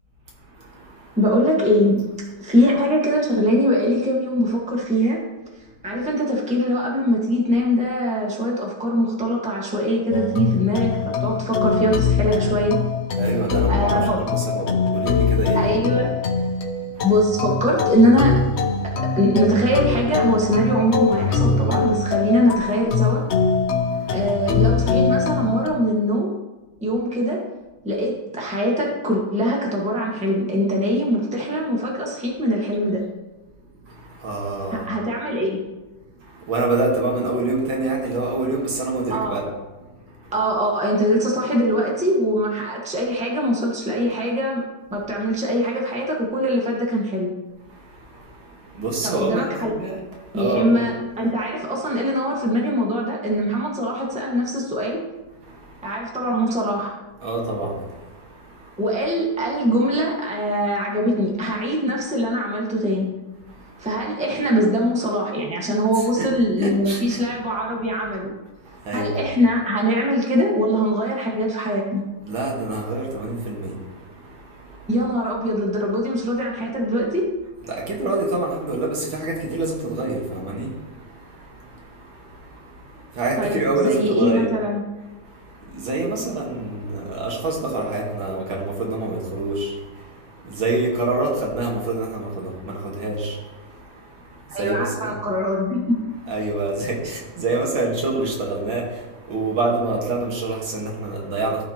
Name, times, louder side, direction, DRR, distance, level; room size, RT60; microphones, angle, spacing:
voice 1, 0.3-1.2 2.4-2.5 13.2-16.1 16.8-17.1 23.9-24.3 33.6-34.9 36.1-39.5 39.8-40.3 45.0-45.1 47.7-50.9 55.4-56.0 57.2-58.8 63.4-64.0 66.0-66.3 66.6-67.2 68.6-69.2 72.2-75.0 77.6-84.5 85.0-95.2 96.3-101.6, right 2 dB, 75° right, -2 dB, 2.3 m, -27 dB
voice 2, 1.2-2.0 2.4-5.2 5.8-12.8 13.7-14.2 15.5-16.1 17.0-18.3 19.2-23.2 24.1-26.3 26.8-27.4 27.8-33.0 34.9-35.6 39.1-39.4 40.3-44.6 44.9-47.3 49.0-49.7 50.3-55.0 55.8-56.9 58.8-63.1 63.8-68.3 68.9-72.0 74.9-77.3 83.4-84.8 94.5-95.9, equal, 5° right, -2 dB, 1.2 m, -22 dB
sound 1, 10.1-25.7, left 5 dB, 80° left, 0.6 m, -22 dB
14.0 x 5.0 x 2.9 m, 1.2 s
omnidirectional pair, 2.2 m